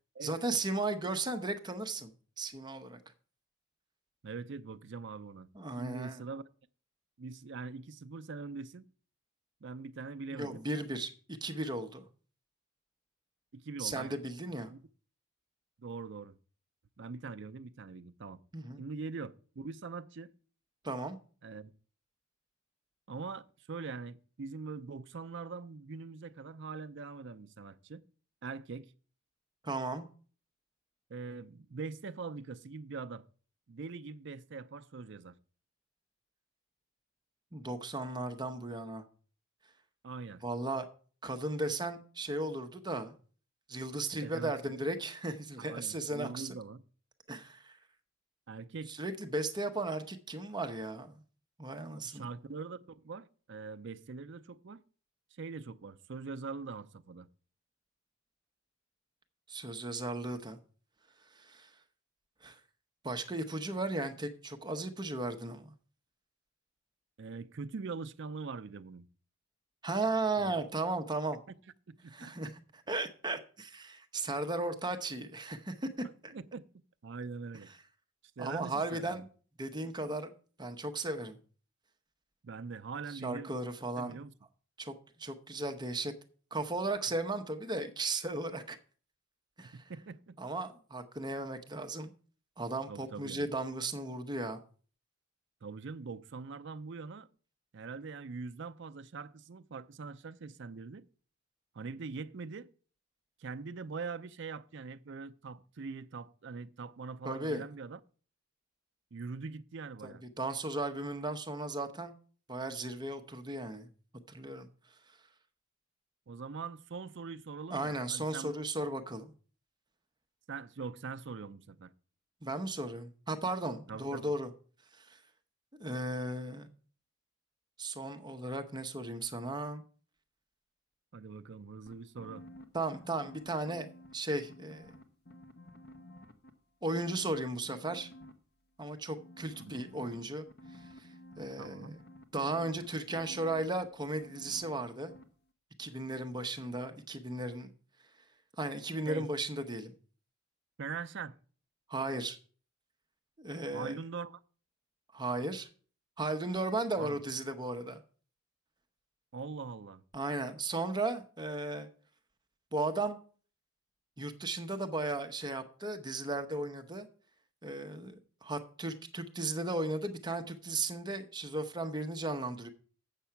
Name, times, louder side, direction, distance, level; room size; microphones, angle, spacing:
voice 1, 0.2-2.1 2.4-3.0 5.5-6.2 10.4-12.1 13.8-14.7 18.5-18.8 20.8-21.2 29.6-30.0 37.5-39.0 40.4-40.9 41.2-43.1 43.7-46.5 47.3-47.8 48.9-51.2 51.6-52.3 59.5-60.6 61.3-61.7 62.4-62.6 63.0-65.7 69.8-71.4 72.1-72.5 72.9-75.9 76.2-76.3 78.4-79.3 79.6-80.3 80.6-81.4 83.1-84.2 84.8-84.9 85.2-86.1 86.5-88.8 89.6-89.8 90.4-92.1 92.6-94.6 107.2-107.7 110.0-112.1 112.5-113.9 114.3-114.7 117.7-119.3 122.4-124.5 125.0-125.2 125.8-126.7 127.8-129.8 132.7-133.9 134.1-134.9 136.8-138.1 138.8-141.1 141.4-141.9 142.3-145.1 145.8-147.7 148.6-149.9 151.9-152.4 153.4-154.0 155.1-155.7 156.2-158.0 160.1-161.9 162.7-163.2 164.2-167.1 167.6-172.7, right 2 dB, 20° right, 0.8 m, -36 dB
voice 2, 4.2-5.5 5.8-6.4 7.2-8.8 9.6-10.6 13.5-14.2 14.7-14.8 15.8-16.4 17.0-18.4 18.8-20.3 21.4-21.7 23.1-28.0 28.4-28.9 31.1-33.3 33.7-35.3 40.0-40.4 44.2-44.8 45.6-46.8 48.5-49.0 52.0-54.8 55.3-57.3 67.2-69.1 70.4-70.5 71.5-71.6 71.9-72.5 76.3-76.6 77.0-77.7 78.4-79.2 82.4-83.5 84.0-84.3 89.7-90.4 92.9-93.5 95.6-97.3 97.7-101.0 101.7-102.7 103.4-108.0 109.1-110.2 116.3-118.5 120.5-121.9 123.9-124.3 131.1-132.4 139.6-139.9 141.6-142.0 149.1-149.3 150.8-151.3 153.7-154.4 157.0-157.2 159.3-160.0, right 4 dB, 60° right, 0.5 m, -43 dB
sound 1, 131.9-134.1 134.4-136.5 136.8-138.3 139.2-144.8 145.1-145.2, left 1 dB, 50° left, 0.9 m, -52 dB
7.5 x 7.0 x 5.7 m
head